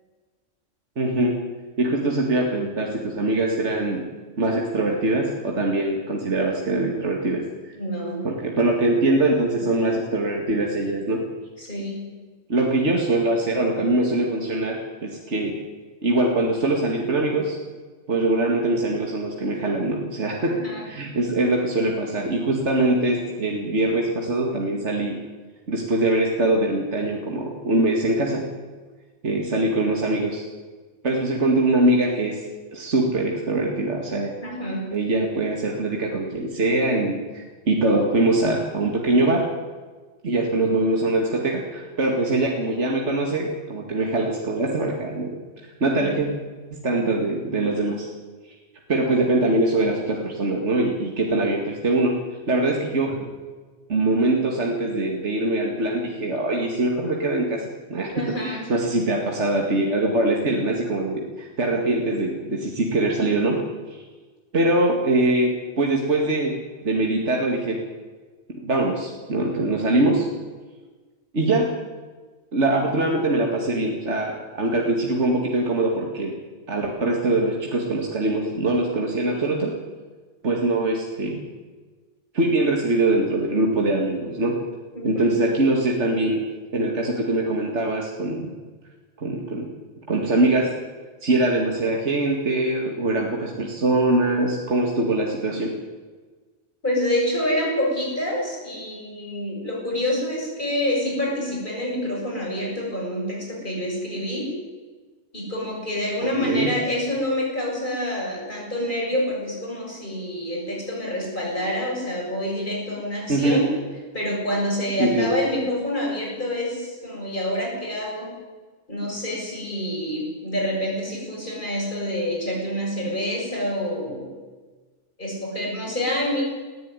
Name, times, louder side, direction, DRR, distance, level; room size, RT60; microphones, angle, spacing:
voice 1, 1.0-1.3 1.8-4.0 4.4-7.7 8.2-11.2 12.5-15.5 16.0-17.6 18.1-20.6 20.9-25.2 25.7-28.4 29.2-30.4 31.0-32.4 32.7-34.3 34.9-39.5 40.2-45.4 45.8-46.3 46.7-48.1 48.5-48.6 48.9-52.1 52.5-53.1 53.9-57.6 57.9-63.6 63.9-64.0 64.5-66.5 66.8-67.8 68.5-70.3 71.3-71.7 72.5-76.3 76.7-79.7 80.4-81.4 82.3-84.6 85.0-86.4 86.7-88.5 89.2-89.6 90.1-90.7 91.2-95.7 106.4-106.7 113.3-113.6 115.0-115.3, right 2 dB, 65° right, 0 dB, 2.4 m, -23 dB
voice 2, 7.8-8.2 9.5-9.6 11.6-12.0 20.5-20.8 34.4-34.9 45.9-46.2 53.1-53.2 58.1-58.7 84.9-85.4 96.8-104.5 105.3-113.7 114.1-118.3 118.9-124.3 125.2-126.4, left 1 dB, 40° left, -3 dB, 7.5 m, -27 dB
19.0 x 15.0 x 9.7 m, 1.4 s
omnidirectional pair, 1.3 m